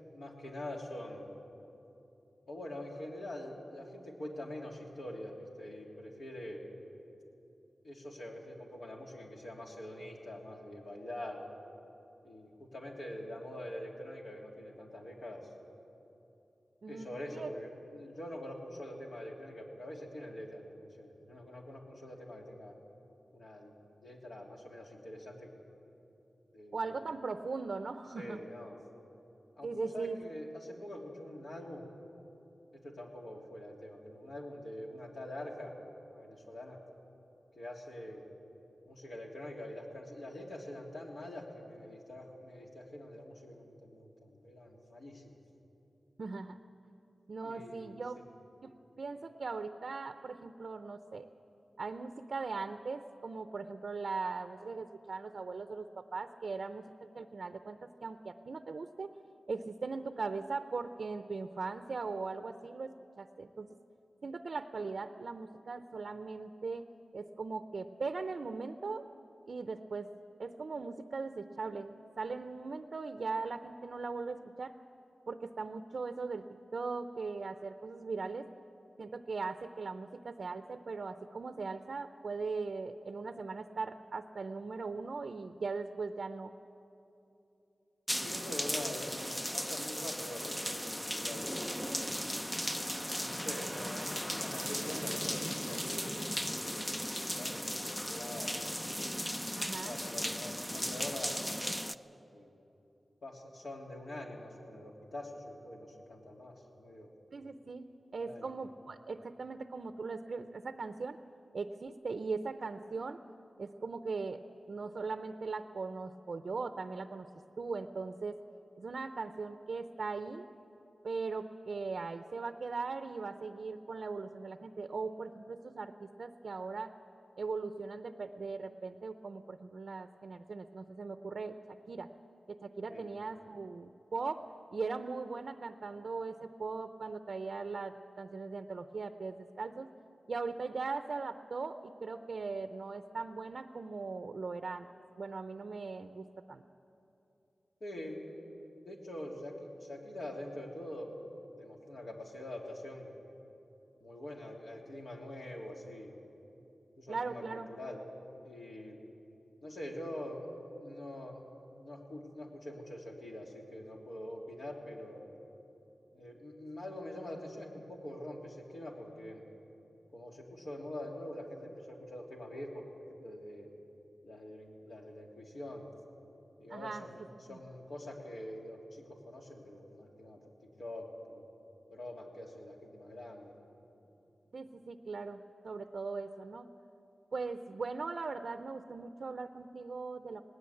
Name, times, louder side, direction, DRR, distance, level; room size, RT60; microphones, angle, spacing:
voice 1, 0.1-1.3 2.5-6.6 7.8-11.4 12.2-15.5 16.9-22.7 23.3-23.7 24.0-25.5 26.5-26.8 28.1-28.8 29.6-31.9 32.7-35.7 36.1-36.8 37.5-38.2 38.8-45.3 47.4-48.2 88.2-89.2 89.5-92.2 93.1-98.7 99.3-101.4 102.3-102.5 103.2-107.1 108.2-108.5 132.9-133.1 147.8-148.2 148.8-151.1 151.6-153.1 154.0-156.1 157.0-158.0 158.4-159.0 159.6-160.5 160.8-161.5 161.8-165.2 166.1-169.4 170.1-173.7 174.2-175.9 176.6-180.5 180.8-181.4 181.9-183.5, left 1 dB, 65° left, -1 dB, 3.1 m, -45 dB
voice 2, 16.8-17.5 26.7-28.4 29.6-30.2 46.2-46.6 47.3-48.2 48.6-48.7 49.0-51.3 51.8-56.8 57.1-59.1 59.5-63.7 64.2-66.9 67.1-69.1 69.5-70.1 70.4-74.7 75.3-76.5 76.7-78.5 79.0-86.5 99.6-100.0 107.3-111.2 111.5-113.2 113.6-114.4 114.7-117.3 117.6-118.4 118.8-120.5 121.0-126.9 127.4-131.6 131.9-132.1 132.5-139.9 140.3-144.9 145.2-146.6 157.1-157.7 176.7-177.6 184.5-186.7 187.3-190.4, right 4 dB, 65° right, 9 dB, 0.6 m, -39 dB
sound 1, 88.1-102.0, equal, 5° left, 0.5 m, -37 dB
19.0 x 18.5 x 8.5 m, 2.8 s
wide cardioid pair, 105°, 0 cm